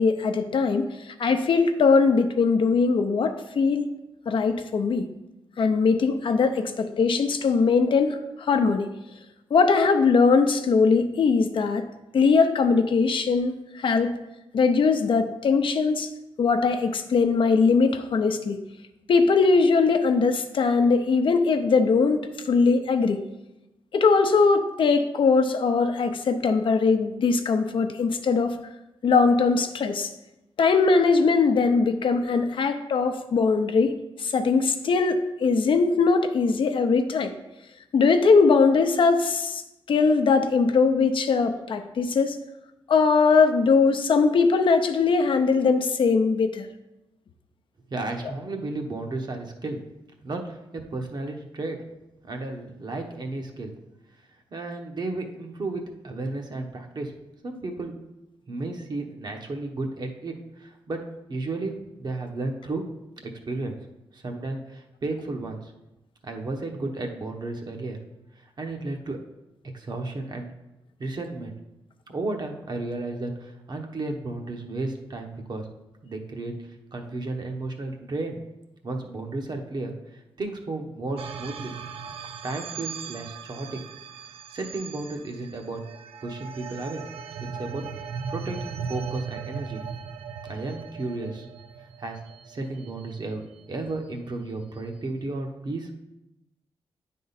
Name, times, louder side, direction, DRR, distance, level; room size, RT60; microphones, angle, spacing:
voice 1, 0.0-3.9 4.3-5.1 5.6-8.9 9.5-11.9 12.1-14.2 14.5-16.1 16.4-18.6 19.1-23.2 23.9-28.6 29.0-30.1 30.6-37.3 37.9-39.6 39.9-42.4 42.9-46.7, left 4 dB, 60° left, 7 dB, 0.7 m, -21 dB
voice 2, 47.9-49.8 50.2-51.8 52.2-53.7 54.5-57.1 57.4-58.0 58.5-61.0 61.3-62.8 63.2-63.8 64.1-65.7 66.2-68.0 68.4-69.2 69.7-70.5 71.0-71.5 72.1-75.7 76.0-76.5 76.9-78.4 78.8-81.7 82.4-83.8 84.5-85.8 86.2-87.0 87.6-87.8 88.3-89.8 90.4-91.5 92.0-92.2 92.5-93.4 93.7-95.9, right 2 dB, 50° right, 3 dB, 1.0 m, -33 dB
sound 1, 81.2-93.6, right 6 dB, 90° right, 0.5 m, -38 dB
9.2 x 3.8 x 4.0 m, 0.93 s
cardioid pair, 75°, 9 cm